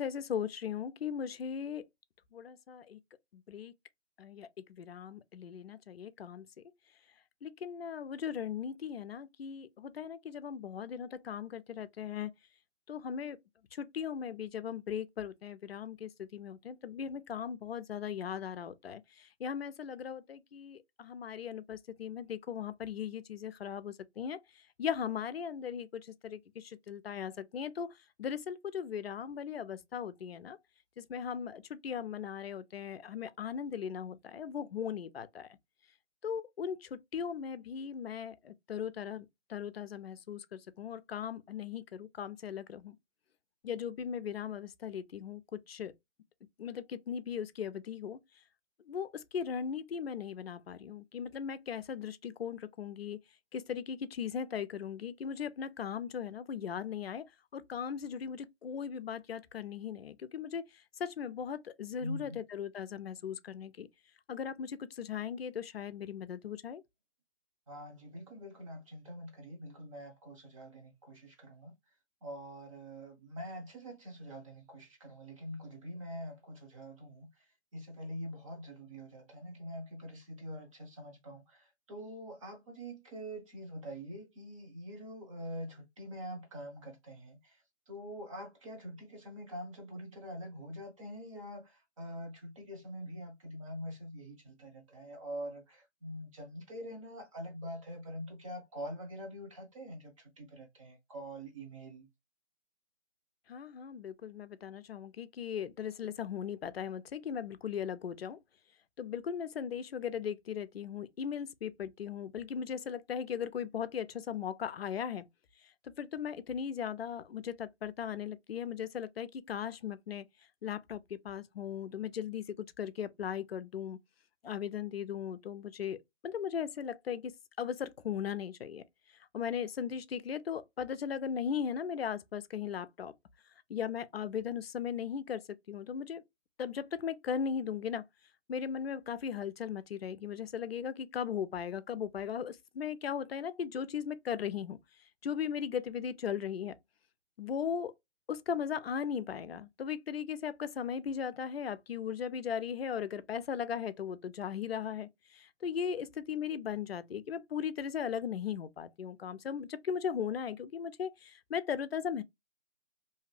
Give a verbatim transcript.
ऐसे सोच रही हूँ कि मुझे थोड़ा-सा एक ब्रेक अ, या एक विराम ले लेना चाहिए काम से। लेकिन अ, वो जो रणनीति है ना कि होता है ना कि जब हम बहुत दिनों तक काम करते रहते हैं, तो हमें छुट्टियों में भी जब हम ब्रेक पर होते हैं, विराम की स्थिति में होते हैं, तब भी हमें काम बहुत ज़्यादा याद आ रहा होता है। या हमें ऐसा लग रहा होता है कि हमारी अनुपस्थिति में देखो वहाँ पर ये-ये चीज़ें ख़राब हो सकती हैं या हमारे अंदर ही कुछ इस तरीके की शिथिलताएँ आ सकती हैं। तो दरअसल वो जो विराम वाली अवस्था होती है ना, जिसमें हम छुट्टियाँ मना रहे होते हैं, हमें आनंद लेना होता है, वो हो नहीं पाता है। तो उन छुट्टियों में भी मैं तरोतारा तरोताज़ा महसूस कर सकूँ और काम नहीं करूँ, काम से अलग रहूँ, या जो भी मैं विराम अवस्था लेती हूँ, कुछ मतलब कितनी भी उसकी अवधि हो, वो उसकी रणनीति मैं नहीं बना पा रही हूँ कि मतलब मैं कैसा दृष्टिकोण रखूँगी, किस तरीके की चीज़ें तय करूँगी कि मुझे अपना काम जो है ना वो याद नहीं आए और काम से जुड़ी मुझे कोई भी बात याद करनी ही नहीं है, क्योंकि मुझे सच में बहुत ज़रूरत है तरोताज़ा महसूस करने की। अगर आप मुझे कुछ सुझाएँगे तो शायद मेरी मदद हो जाए। हाँ जी, बिल्कुल, बिल्कुल, आप चिंता मत करिए, बिल्कुल मैं आपको सुझाव देने की कोशिश करूँगा और अ, मैं अच्छे से अच्छे सुझाव देने की कोशिश करूँगा, लेकिन कुछ भी मैं आपको सुझाव दूँ, इससे पहले ये बहुत ज़रूरी हो जाता है ना कि मैं आपकी परिस्थिति और अच्छे से समझ पाऊँ। तो आप मुझे एक चीज़ बताइए कि ये जो अ, छुट्टी में आप काम करते हैं, तो आप क्या छुट्टी के समय काम से पूरी तरह अलग हो जाते हैं या अ, छुट्टी के समय भी आपके दिमाग में सिर्फ़ यही चलता रहता है? और उम, चलते रहना अलग बात है, परंतु क्या आप कॉल वगैरह भी उठाते हैं जब छुट्टी पे रहते हैं? Call, email? हाँ, हाँ, बिल्कुल, मैं बताना चाहूँगी कि दरअसल ऐसा हो नहीं पाता है मुझसे कि मैं बिल्कुल ही अलग हो जाऊँ। तो बिल्कुल मैं संदेश वग़ैरह देखती रहती हूँ, ईमेल्स भी पढ़ती हूँ, बल्कि मुझे ऐसा लगता है कि अगर कोई बहुत ही अच्छा-सा मौका आया है, तो फिर तो मैं इतनी ज़्यादा मुझे तत्परता आने लगती है, मुझे ऐसा लगता है कि काश मैं अपने लैपटॉप के पास हूँ, तो मैं जल्दी से कुछ करके अप्लाई कर दूँ, आवेदन दे दूँ, तो मुझे मतलब मुझे ऐसे लगता है कि इस अवसर खोना नहीं चाहिए। और मैंने संदेश देख लिया तो पता चला अगर नहीं है ना मेरे आस-पास कहीं लैपटॉप, या मैं आवेदन उस समय नहीं कर सकती हूँ, तो मुझे तब जब तक मैं कर नहीं दूँगी ना, मेरे मन में काफ़ी हलचल मची रहेगी। मुझे ऐसा लगेगा कि कब हो पाएगा, कब हो पाएगा? उसमें क्या होता है ना कि जो चीज़ मैं कर रही हूँ, जो भी मेरी गतिविधि चल रही है, वो उसका मज़ा आ नहीं पाएगा। तो वो एक तरीके से आपका समय भी जाता है, आपकी ऊर्जा भी जा रही है और अगर पैसा लगा है तो वो तो जा ही रहा है। तो ये स्थिति मेरी बन जाती है कि मैं पूरी तरह से अलग नहीं हो पाती हूँ काम से, जबकि मुझे होना है, क्योंकि मुझे मैं तरोताज़ा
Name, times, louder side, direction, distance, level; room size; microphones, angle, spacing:
voice 1, 0.0-1.8 2.3-3.0 3.3-3.7 4.2-6.5 7.4-12.3 12.9-13.4 13.7-24.4 24.8-27.9 28.2-30.6 31.0-35.5 36.2-43.0 43.6-45.4 45.7-45.9 46.6-48.2 48.9-53.2 53.5-57.2 57.5-60.6 61.0-63.9 64.3-66.8 103.5-108.4 109.0-115.2 116.0-120.3 120.6-122.4 122.8-124.0 124.4-126.0 126.2-128.8 129.3-133.1 133.7-135.4 135.7-136.2 136.6-138.0 138.5-144.8 145.2-146.7 147.4-147.9 148.3-162.2, left 8 dB, 60° left, 0.5 m, -38 dB
voice 2, 62.0-62.4 67.7-71.9 72.2-102.1, equal, 30° right, 0.8 m, -45 dB
2.7 x 2.4 x 3.2 m
figure-of-eight pair, 155°, 35 cm